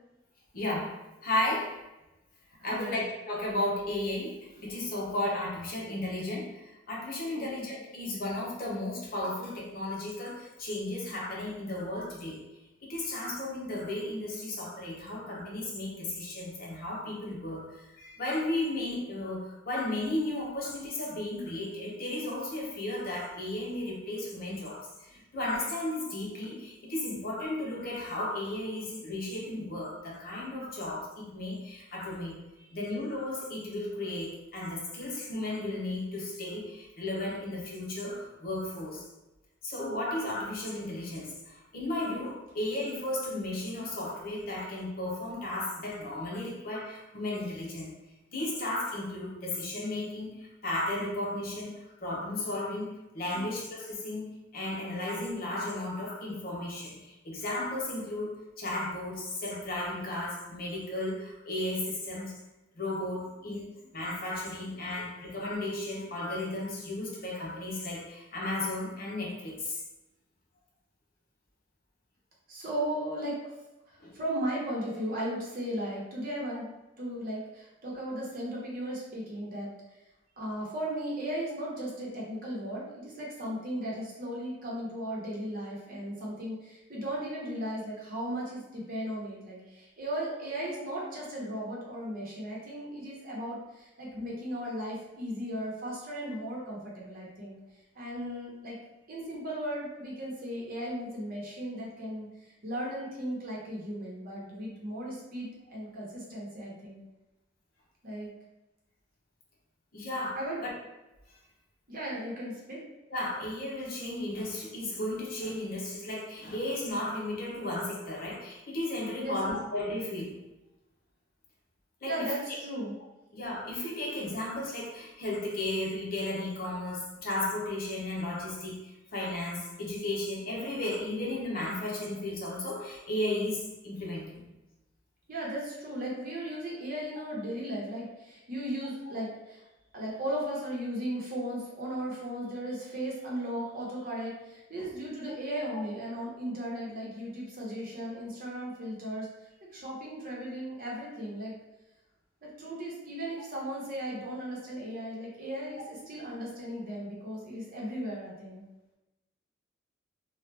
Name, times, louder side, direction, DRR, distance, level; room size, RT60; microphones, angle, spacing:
voice 1, 0.5-0.9 1.2-1.7 2.6-12.4 12.8-32.4 32.7-39.0 39.6-47.9 48.3-51.7 52.0-58.3 58.6-62.3 62.7-63.7 63.9-69.8 74.0-74.1 109.9-110.7 113.1-120.3 122.0-122.3 123.3-128.8 129.1-134.5 144.7-144.9, left 1 dB, 50° left, -3 dB, 0.9 m, -34 dB
voice 2, 2.6-2.9 7.3-7.4 53.3-53.4 72.5-73.4 73.9-76.7 77.0-79.7 80.4-97.6 97.9-98.8 99.1-102.3 102.6-107.0 108.0-108.3 110.3-110.6 111.9-112.8 119.2-119.5 122.1-123.0 135.3-139.6 139.9-149.3 149.7-151.5 152.4-158.7, equal, 50° right, -4 dB, 1.0 m, -36 dB
3.0 x 2.3 x 3.2 m, 0.99 s
head